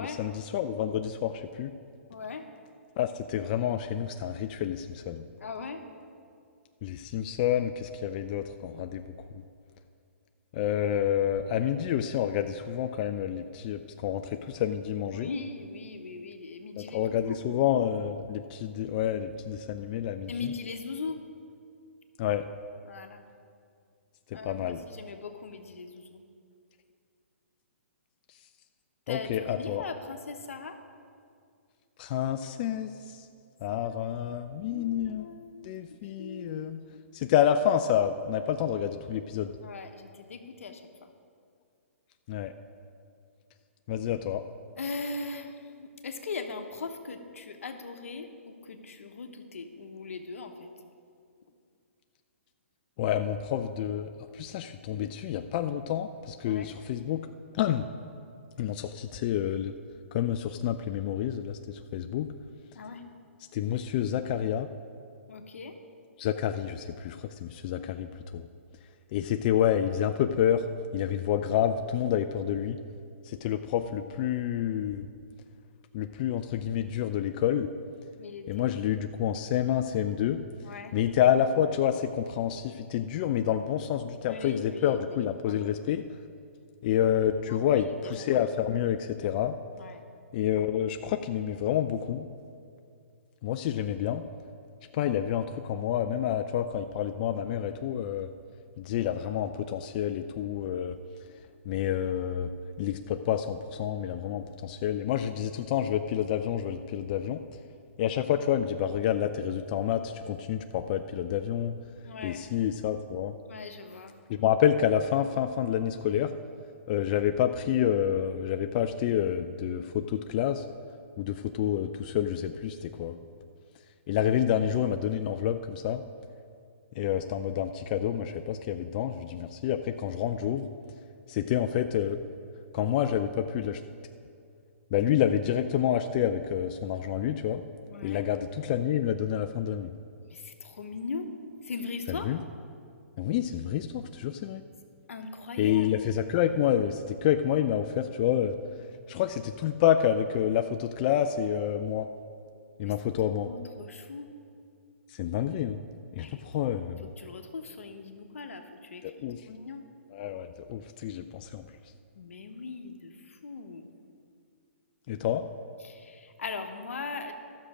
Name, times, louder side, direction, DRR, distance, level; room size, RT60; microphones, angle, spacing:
voice 1, 0.0-1.7 3.0-5.3 6.8-9.4 10.5-15.3 16.7-20.5 22.2-22.5 24.3-24.8 29.1-29.8 32.0-33.3 33.6-35.3 35.6-36.8 37.1-39.5 42.3-42.5 43.9-44.4 53.0-57.3 57.5-57.9 58.6-59.7 60.1-62.3 63.5-64.7 66.2-68.5 69.1-70.7 70.9-72.8 73.2-75.1 75.9-77.7 78.5-80.4 80.9-86.0 86.8-89.6 90.3-92.3 93.4-94.2 94.9-98.3 98.8-101.0 101.7-107.4 108.0-111.8 112.2-113.3 114.3-116.3 116.9-120.7 121.2-123.2 124.1-126.0 127.0-130.7 131.3-132.2 132.7-133.8 134.9-137.6 138.0-139.9 142.1-142.4 143.2-144.6 145.6-148.5 149.1-152.1 152.8-153.5 155.1-155.8 156.1-157.1 159.0-159.5 160.1-161.7 165.1-165.5, left 10 dB, 35° left, 7 dB, 0.4 m, -28 dB
voice 2, 2.1-2.5 5.4-5.8 15.1-17.4 20.3-21.2 22.9-23.2 24.3-26.2 29.1-30.8 33.8-34.0 34.6-35.7 36.2-36.6 36.9-37.0 39.6-40.8 44.8-50.7 56.5-56.7 62.7-63.0 65.3-65.7 78.1-78.8 80.6-80.9 84.3-85.6 87.5-88.3 89.8-90.0 112.0-112.4 113.5-114.1 137.9-138.2 140.3-141.3 141.6-142.3 145.1-145.9 152.8-152.9 153.5-154.4 156.2-156.4 156.7-156.8 157.2-159.8 162.1-163.9 165.8-167.3, left 4 dB, 80° left, 6 dB, 1.0 m, -39 dB
12.5 x 6.5 x 4.9 m, 2.3 s
hypercardioid pair, 145°, 7 cm